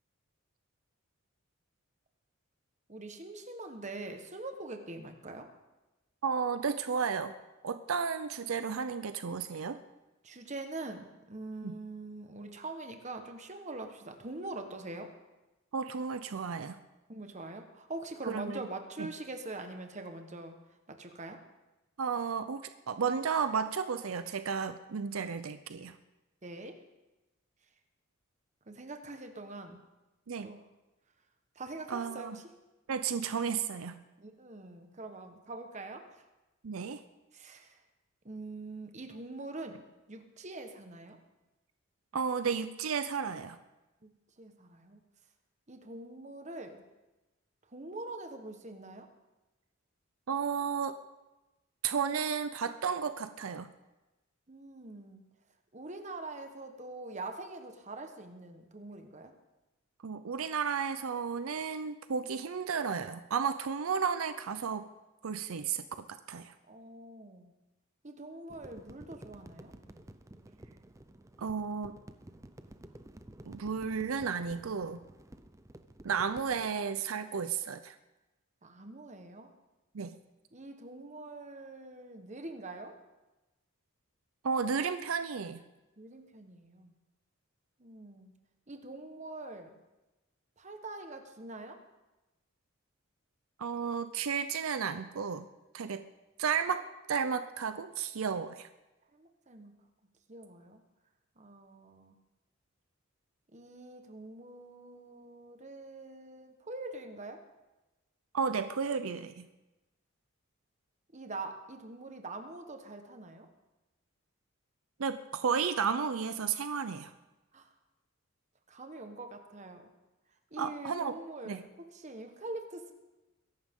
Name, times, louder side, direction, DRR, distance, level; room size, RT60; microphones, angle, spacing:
voice 1, 2.9-5.4 10.2-15.1 17.1-20.5 20.9-21.4 26.4-26.7 28.7-29.8 30.4-30.6 31.5-32.5 34.2-36.2 37.3-37.8 38.2-41.2 44.0-44.1 44.4-45.0 45.7-46.8 47.7-49.1 54.5-55.2 55.7-59.3 66.7-67.5 68.0-69.7 78.6-79.5 80.5-82.9 86.0-86.9 87.8-88.3 88.7-89.8 90.6-91.8 99.1-99.7 100.3-100.8 101.4-102.2 103.5-107.4 111.1-113.5 117.5-117.7 118.7-119.9 120.5-122.9, right 2 dB, 35° right, 5 dB, 1.2 m, -44 dB
voice 2, 6.2-7.3 7.6-9.8 11.6-11.7 15.7-16.8 18.3-18.6 22.0-25.9 30.3-30.5 31.9-32.4 32.9-34.0 36.6-37.0 42.1-43.6 50.3-51.0 51.8-53.7 60.0-64.9 65.2-66.5 71.4-72.0 73.5-75.0 76.0-77.9 79.9-80.1 84.4-85.6 93.6-95.5 95.7-96.0 96.4-98.7 108.3-109.5 115.0-117.1 120.6-121.1 121.5-121.6, right 6 dB, 85° right, 11 dB, 0.6 m, -33 dB
sound 1, 68.5-76.7, right 1 dB, 15° right, 0.5 m, -52 dB
21.5 x 11.0 x 3.7 m, 1.0 s
head